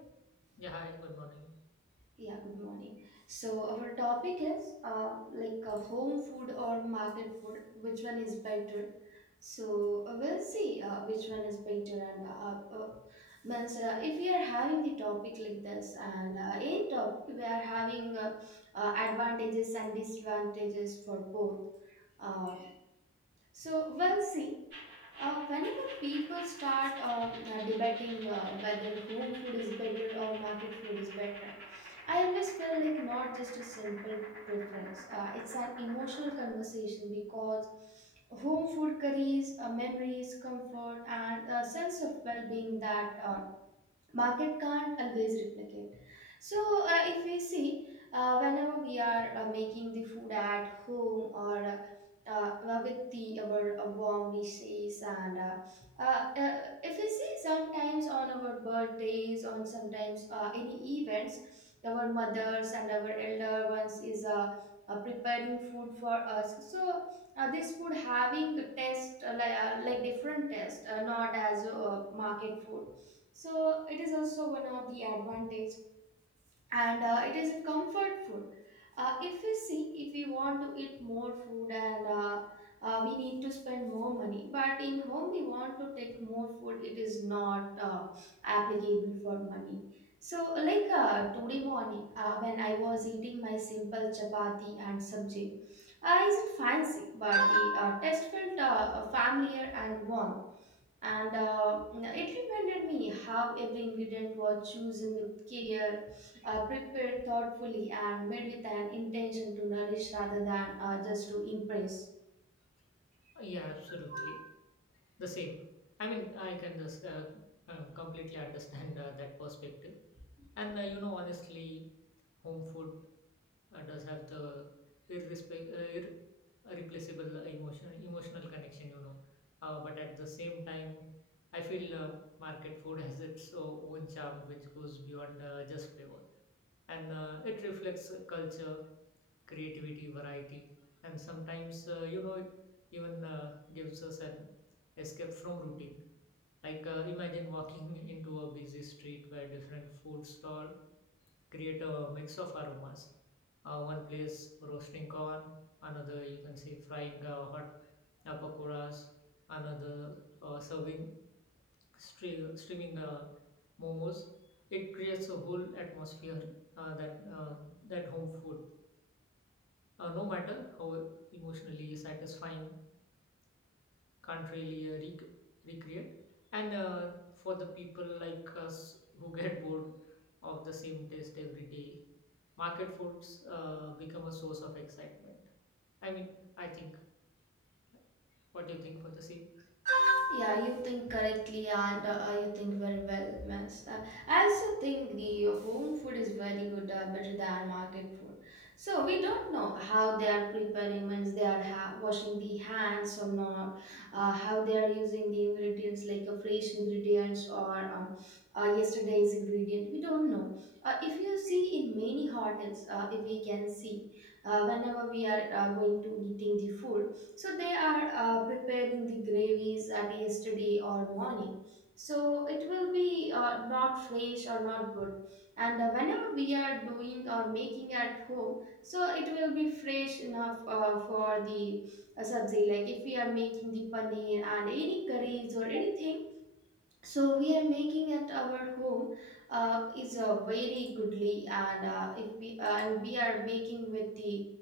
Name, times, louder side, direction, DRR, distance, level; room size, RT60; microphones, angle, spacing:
voice 1, 0.6-1.5 113.4-114.4 115.2-115.6 116.0-117.3 117.7-119.9 120.6-121.8 122.4-122.9 123.7-124.7 125.1-126.1 126.6-129.2 129.6-131.0 131.5-136.2 136.9-138.8 139.5-140.7 141.0-142.5 142.9-144.5 145.0-146.0 146.6-150.7 151.5-153.1 153.6-155.5 155.8-157.6 158.2-159.1 159.5-161.1 161.9-163.3 163.8-164.2 164.7-168.6 170.0-171.0 171.3-172.7 174.2-175.3 175.6-176.0 176.5-179.9 180.4-182.0 182.6-185.4 186.0-186.2 186.6-186.9 188.5-189.4, left 2 dB, 80° left, 3 dB, 0.5 m, -42 dB
voice 2, 2.2-2.9 3.3-8.9 9.4-21.5 22.2-22.7 23.5-24.5 25.2-34.2 34.5-37.6 37.9-38.0 38.3-43.4 44.1-51.8 52.3-64.5 64.9-67.0 67.4-72.8 73.4-75.7 76.7-78.4 79.0-82.4 82.8-89.8 90.2-95.5 95.7-100.3 101.0-112.0 114.1-114.3 189.8-210.5 210.8-217.0 217.4-221.5 222.0-225.1 225.6-228.5 228.8-236.2 237.0-244.4, right 1 dB, 35° right, -2 dB, 0.5 m, -34 dB
sound 1, 24.7-36.5, right 1 dB, 55° right, 1.0 m, -50 dB
2.8 x 2.3 x 2.9 m, 0.89 s
head